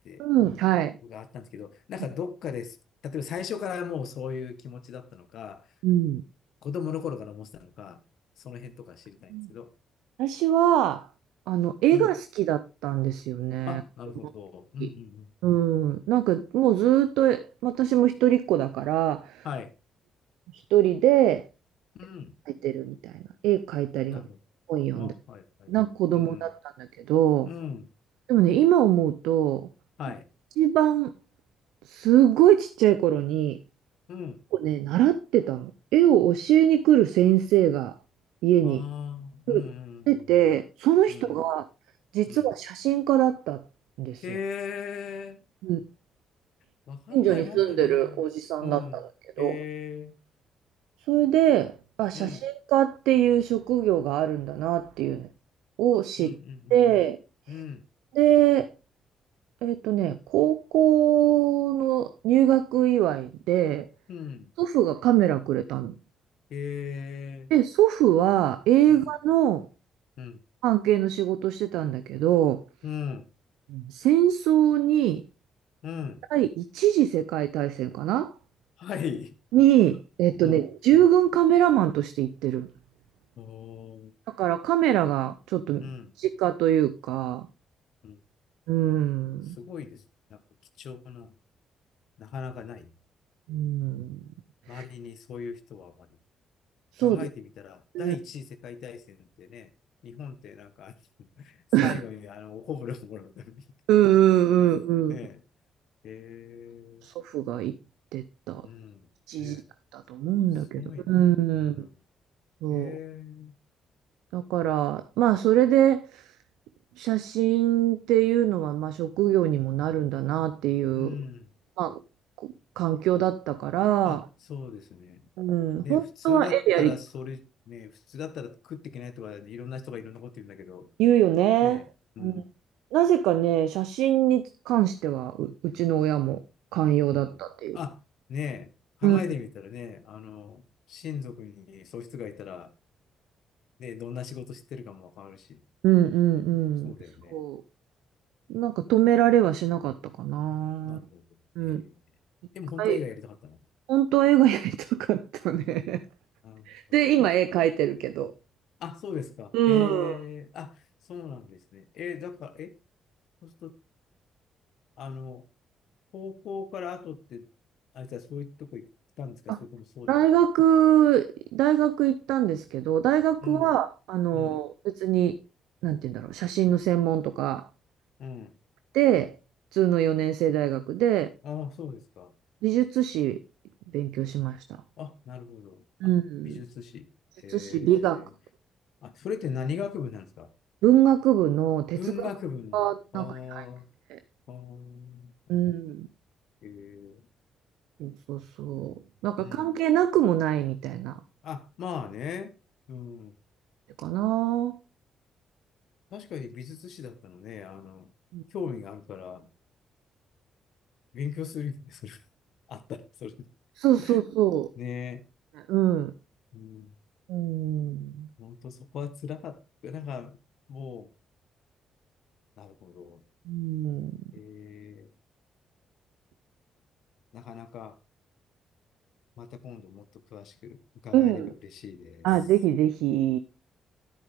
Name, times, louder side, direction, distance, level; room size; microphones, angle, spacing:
voice 1, 0.2-0.9 5.8-6.2 9.3-9.5 10.2-11.1 11.5-13.8 14.8-14.9 15.4-19.5 20.5-21.4 22.6-24.2 24.7-25.1 25.7-27.5 28.3-29.7 30.6-31.1 31.9-33.6 34.6-37.9 38.4-38.8 39.5-39.6 40.1-41.6 42.1-43.6 44.0-44.2 45.6-45.8 47.1-49.1 49.4-49.6 51.1-51.7 52.0-55.3 55.8-56.4 56.7-57.2 58.1-58.7 59.6-63.9 64.6-65.9 67.5-69.7 70.6-72.6 73.7-75.2 76.3-78.3 79.5-82.7 84.4-85.8 86.2-87.4 88.7-89.6 93.5-94.2 94.7-94.8 96.9-97.3 97.9-98.2 101.7-102.0 103.9-105.2 107.0-107.7 108.1-108.6 109.3-109.6 109.9-111.9 112.6-112.9 114.3-116.2 117.0-121.1 121.8-122.0 122.4-124.3 125.4-126.9 131.0-131.8 132.2-132.4 132.9-136.4 136.7-137.8 139.0-139.2 145.8-146.9 147.3-147.6 148.5-151.0 151.6-151.8 152.8-153.0 153.9-156.0 156.7-158.3 159.5-160.1 169.5-169.6 170.1-175.3 175.8-177.7 178.9-179.3 179.7-181.3 182.6-183.4 183.9-184.6 186.0-186.6 187.5-188.2 190.8-192.0 192.7-193.6 194.1-194.2 195.5-196.1 198.0-198.9 199.2-201.2 204.0-204.7 208.3-208.4 213.8-214.7 215.7-216.1 217.3-218.3 223.5-224.1 231.1-231.5 232.2-233.4, right 12 dB, 85° right, 0.5 m, -23 dB
voice 2, 1.0-2.8 3.0-5.7 6.6-8.0 8.4-9.7 11.9-12.1 13.6-15.3 19.4-19.7 21.9-22.3 24.1-24.4 25.0-25.8 26.1-26.5 27.4-27.9 30.0-30.2 34.1-34.4 38.6-40.1 41.1-41.3 42.3-42.4 44.2-45.4 46.9-48.2 48.6-49.0 49.4-50.1 52.1-52.4 56.2-57.0 57.5-57.8 64.1-64.5 66.5-67.5 68.9-69.1 70.2-70.4 72.8-73.2 75.8-76.2 78.8-79.3 80.4-80.6 83.4-84.1 85.8-86.1 88.0-88.2 89.4-90.0 90.3-90.4 90.8-91.3 92.2-92.9 94.7-96.1 97.0-99.7 100.0-100.9 101.2-103.6 103.9-104.0 104.6-104.7 105.1-105.4 106.0-107.1 108.6-109.1 109.4-109.6 110.8-111.1 111.5-111.9 112.7-113.5 120.9-121.5 124.0-125.2 125.8-130.9 131.6-131.8 132.2-132.5 137.1-137.4 137.7-138.0 138.3-138.7 139.0-142.7 143.8-145.6 146.8-147.4 150.8-151.9 152.5-153.6 156.4-156.7 158.8-160.8 161.1-162.7 163.4-163.7 165.0-165.4 166.1-167.5 167.9-168.9 169.2-170.3 173.4-173.7 174.3-174.6 178.2-178.5 181.4-182.3 185.0-186.1 186.4-187.0 187.4-188.3 189.0-190.5 192.0-192.8 193.1-193.8 194.5-195.3 196.6-197.2 199.4-199.7 201.4-202.5 202.9-203.3 206.1-208.1 208.5-209.5 211.1-212.2 212.7-213.3 214.0-214.3 214.8-215.2 216.5-216.9 218.4-220.4 220.7-221.1 222.6-223.2 224.3-225.1 227.3-228.0 229.4-230.8 231.0-232.3, left 7 dB, 70° left, 1.3 m, -38 dB
10.5 x 8.9 x 3.4 m
supercardioid pair, 55°, 0 cm